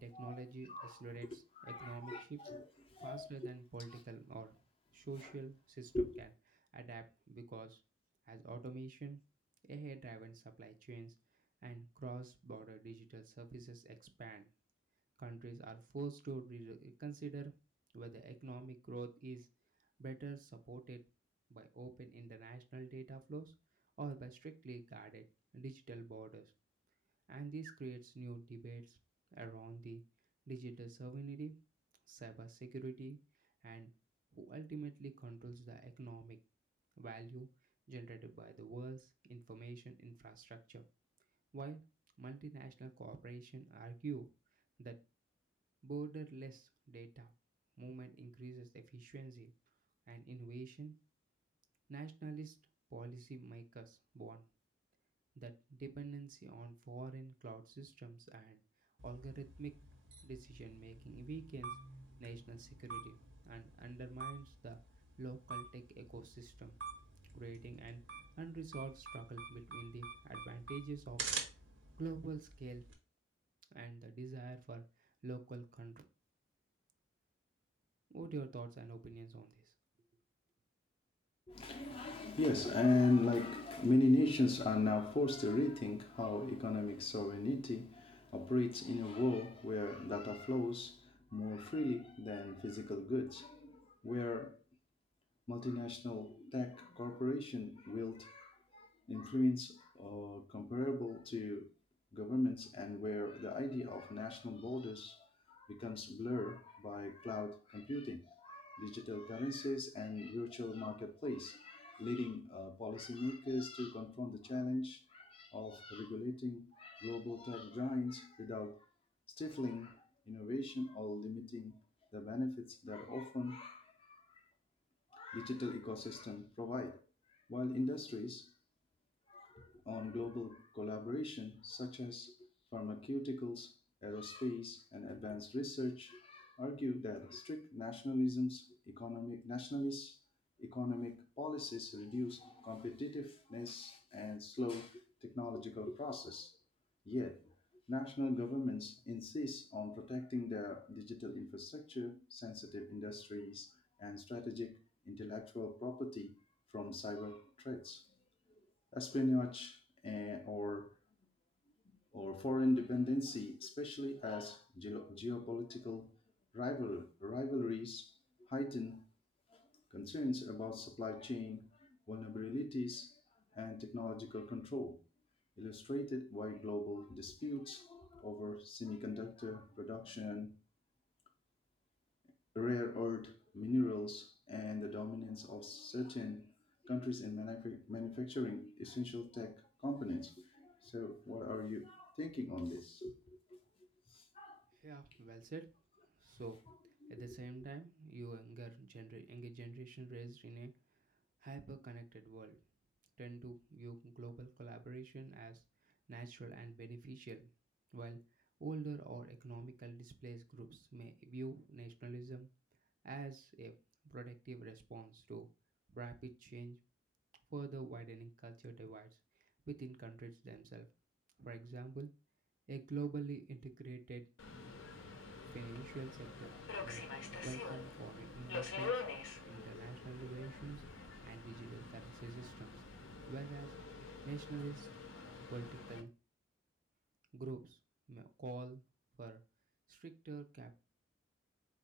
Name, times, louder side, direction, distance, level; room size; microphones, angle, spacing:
voice 1, 0.0-2.4 3.0-4.6 4.9-5.9 6.2-6.3 6.5-7.8 8.3-9.2 9.7-11.1 11.6-14.5 15.2-17.5 17.9-19.5 20.0-21.0 21.5-23.5 24.0-25.2 25.5-26.5 27.3-29.0 29.3-30.0 30.5-31.6 32.1-33.2 33.6-33.9 34.3-36.4 37.0-37.5 37.9-40.8 41.5-41.8 42.2-44.3 44.8-45.0 45.8-47.3 47.8-49.5 50.1-50.9 51.9-52.6 52.9-54.4 55.4-58.6 59.0-59.7 60.2-61.8 62.2-63.2 63.4-64.8 65.2-66.8 67.3-71.2 72.0-72.8 73.7-76.0 78.1-79.7 194.7-195.7 196.2-196.6 197.1-200.7 201.4-202.6 203.2-207.5 207.9-208.2 208.6-212.5 213.0-213.7 214.0-215.5 215.9-216.8 217.5-219.1 219.7-220.9 221.4-222.1 222.7-224.3 225.5-226.5 226.8-229.0 229.5-232.8 233.2-233.7 234.2-234.9 235.5-236.1 237.3-237.8 238.1-238.8 239.2-239.4 239.9-240.7, right 4 dB, 45° right, 0.4 m, -48 dB
voice 2, 0.7-1.0 1.6-2.6 2.9-3.5 5.2-5.3 5.9-6.1 81.5-94.6 95.5-101.7 102.1-118.8 119.3-121.8 122.1-124.4 125.1-127.0 127.5-128.5 129.3-133.7 134.0-140.2 140.6-146.6 147.1-147.5 147.9-153.7 154.0-154.8 155.1-156.4 156.7-158.1 158.5-158.6 158.9-160.9 161.9-166.1 166.5-168.1 168.4-169.0 169.5-173.2 173.5-175.0 175.6-180.5 182.5-186.5 186.8-194.6 197.0-197.4, left 2 dB, 30° left, 0.5 m, -39 dB
sound 1, 59.0-72.9, right 4 dB, 85° right, 1.1 m, -49 dB
Subway metro underground, 224.4-236.0, left 4 dB, 90° left, 0.6 m, -47 dB
4.2 x 2.4 x 4.1 m
head